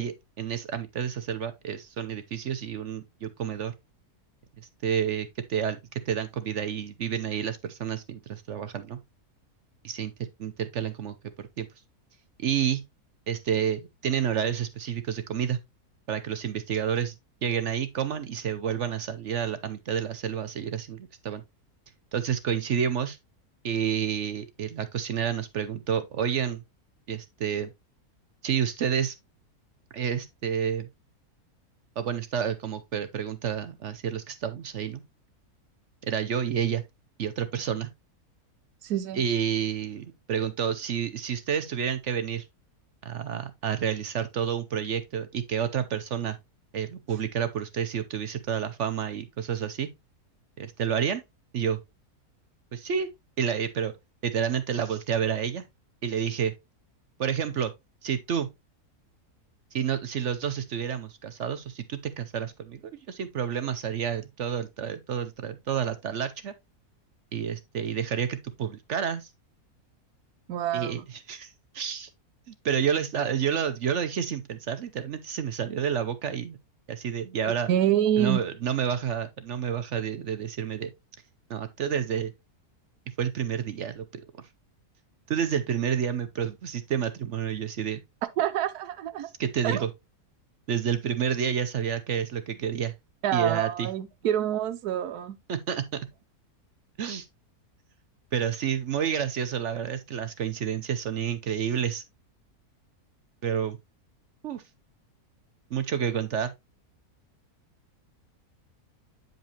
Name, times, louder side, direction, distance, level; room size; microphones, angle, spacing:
voice 1, 0.0-3.7 4.8-9.0 9.8-11.7 12.4-12.8 13.3-15.6 16.1-17.1 17.4-21.4 22.1-23.2 23.6-26.6 27.1-27.7 28.4-29.1 29.9-30.9 32.0-35.0 36.1-36.8 37.2-37.9 39.1-42.5 43.0-46.4 46.7-49.9 50.6-51.2 51.5-51.8 52.7-53.1 53.4-54.0 54.2-55.6 56.0-56.5 57.2-57.7 58.0-58.5 59.7-62.8 63.1-66.5 67.3-69.3 70.7-72.1 72.5-76.6 76.9-77.7 78.2-80.9 81.5-82.3 83.2-84.2 85.3-88.0 89.4-89.9 90.7-92.9 93.3-93.9 95.5-96.1 97.0-97.3 98.3-102.0 103.4-103.8 104.4-104.6 105.7-106.5, right 8 dB, 60° right, 0.8 m, -29 dB
voice 2, 38.8-39.2 70.5-71.0 77.7-78.4 88.4-89.3 89.6-89.8 93.2-95.4, right 11 dB, 85° right, 1.2 m, -26 dB
9.0 x 5.2 x 2.8 m
omnidirectional pair, 1.6 m